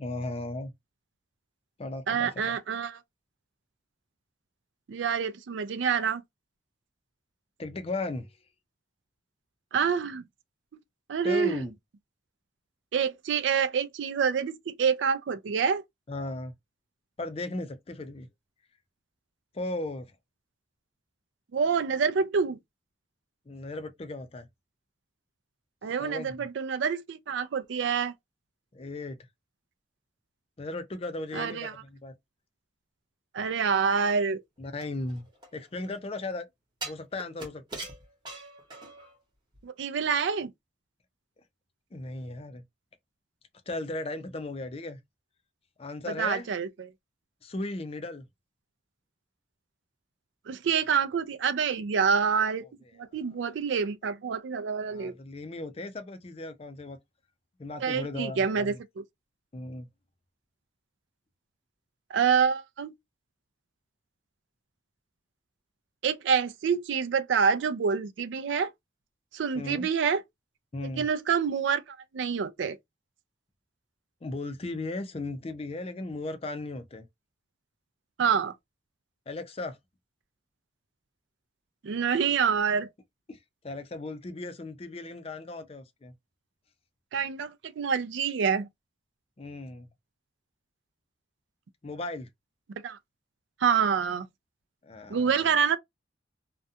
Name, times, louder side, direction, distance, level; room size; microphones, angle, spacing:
voice 1, 0.0-0.7 1.8-2.6 7.6-8.3 11.2-11.7 16.1-16.5 17.2-18.3 19.5-20.1 23.5-24.5 26.0-26.4 28.7-29.2 30.6-32.1 34.6-35.3 35.5-36.5 36.8-37.9 41.9-42.6 43.7-45.0 45.8-46.5 47.4-48.2 54.9-57.0 57.6-58.8 59.5-59.9 69.5-69.9 70.7-71.1 74.2-77.1 79.3-79.8 83.3-83.4 83.6-86.1 89.4-89.9 91.8-92.3 94.8-95.6, left 2 dB, 30° left, 0.5 m, -36 dB
voice 2, 2.1-3.0 4.9-6.2 9.7-10.2 11.1-11.7 12.9-15.8 21.5-22.6 25.8-28.1 31.3-31.7 33.3-34.4 39.6-40.5 46.2-46.9 50.5-52.6 53.0-55.1 57.8-58.7 62.1-62.9 66.0-68.7 69.3-70.2 71.0-71.8 72.1-72.8 78.2-78.5 81.8-82.9 87.1-88.7 92.8-93.0 93.6-94.3 95.1-95.8, right 6 dB, 70° right, 0.4 m, -27 dB
sound 1, 34.8-36.0 36.8-39.2 39.5-39.6, right 2 dB, 25° right, 0.9 m, -42 dB
2.4 x 2.2 x 2.6 m
head